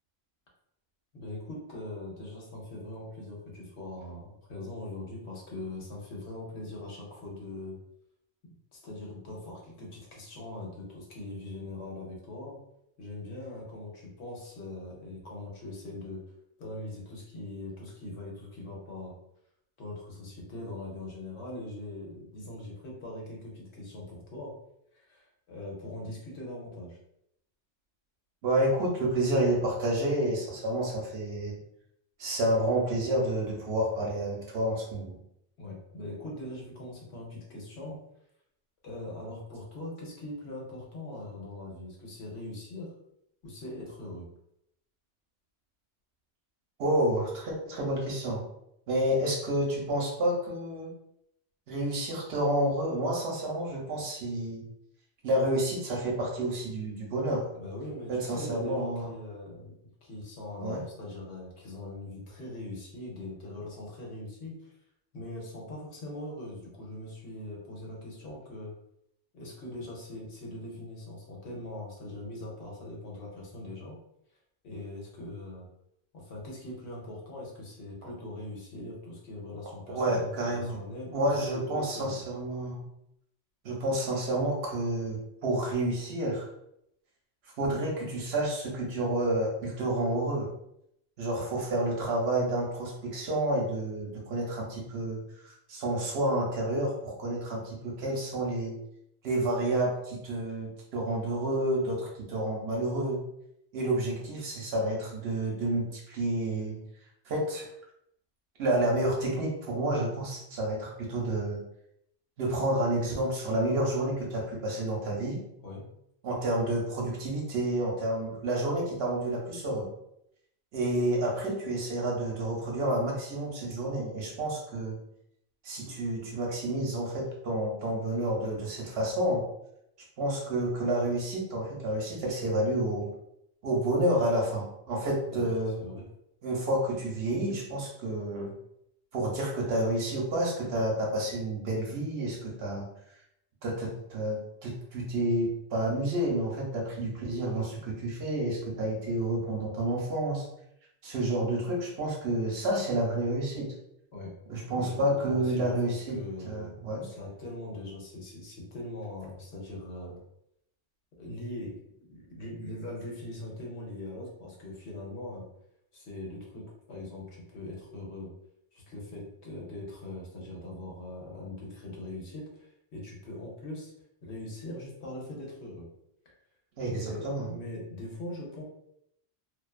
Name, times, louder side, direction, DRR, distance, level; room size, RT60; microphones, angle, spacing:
voice 1, 1.1-7.8 8.7-12.6 13.0-16.2 16.6-19.1 19.8-24.5 24.9-27.0 35.6-38.0 38.8-42.9 43.4-44.3 57.5-59.7 60.0-64.7 65.1-68.7 69.3-74.0 74.6-75.7 76.1-82.2 115.6-115.9 135.3-136.0 154.1-154.3 154.7-160.2 161.2-161.8 162.1-165.5 165.9-168.3 168.7-173.9 174.2-175.9 176.3-176.4 176.8-178.6, left 1 dB, 75° left, -3 dB, 1.0 m, -41 dB
voice 2, 28.4-31.6 32.2-35.2 46.8-48.4 48.9-50.9 51.7-54.6 55.2-57.5 58.1-59.1 60.6-60.8 79.9-80.8 81.1-82.8 83.6-86.5 87.6-90.5 91.2-98.7 99.2-103.2 103.7-106.8 107.3-107.7 108.6-111.6 112.4-115.4 116.2-119.9 120.7-125.0 125.6-129.4 130.2-133.1 133.6-135.8 136.4-138.5 139.1-142.9 143.6-150.4 151.0-153.7 154.5-156.2 156.4-157.1 176.8-177.5, right 1 dB, 70° right, -2 dB, 0.9 m, -29 dB
2.4 x 2.3 x 2.3 m, 0.77 s
omnidirectional pair, 1.2 m